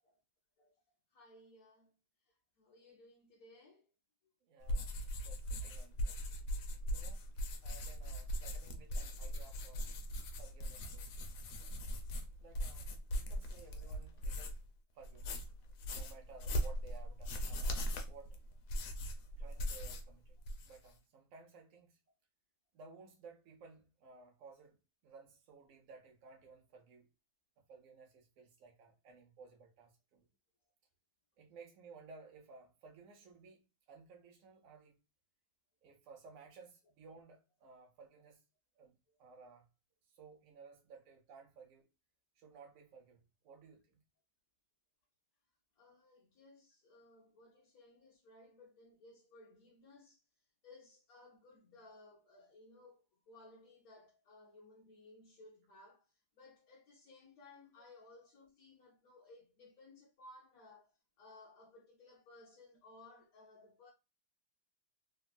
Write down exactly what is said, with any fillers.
Hi, uh, how are you doing today? Yeah, that's pretty wonderful. You know, I have been uh, struggling with an idea of uh, forgiveness. Like uh, people say everyone deserves forgiveness, no matter what they have done, or what crime they have committed. But uh, sometimes I think the wounds that people uh, cause it runs so deep that you can't even forgive. Uh, forgiveness is feels like a, an impossible task to. It makes me wonder if uh, forgiveness should be unconditional or if if uh, some actions beyond uh, forgiveness uh, are uh, so in us that you can't forgive should not be forgiven. What do you think? Uh, yes, uh, what you're saying is right, but then yes, forgiveness is a good, uh, uh, you know, quality that a human being should have. But at the same time, I also see that no, it depends upon uh, uh, a particular person or uh, the person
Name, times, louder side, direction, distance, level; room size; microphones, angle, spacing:
voice 1, 1.1-1.9 2.2-3.9 6.0-6.1 13.5-13.6 39.1-39.2 45.8-50.2 50.6-63.9, left 2 dB, 60° left, 1.0 m, -60 dB
voice 2, 4.5-6.3 6.9-7.2 7.6-10.0 10.4-11.1 12.4-12.9 13.1-14.6 14.9-15.4 15.9-17.7 18.1-18.4 19.4-20.4 20.6-22.0 22.7-24.8 25.0-27.1 27.7-30.3 31.4-35.0 35.8-38.4 38.8-39.7 40.1-41.9 42.4-44.0, right 4 dB, 70° right, 0.8 m, -58 dB
sound 1, 4.6-14.7 15.0-20.1 20.4-20.9, equal, 90° left, 1.4 m, -40 dB
3.3 x 2.3 x 2.2 m
omnidirectional pair, 2.0 m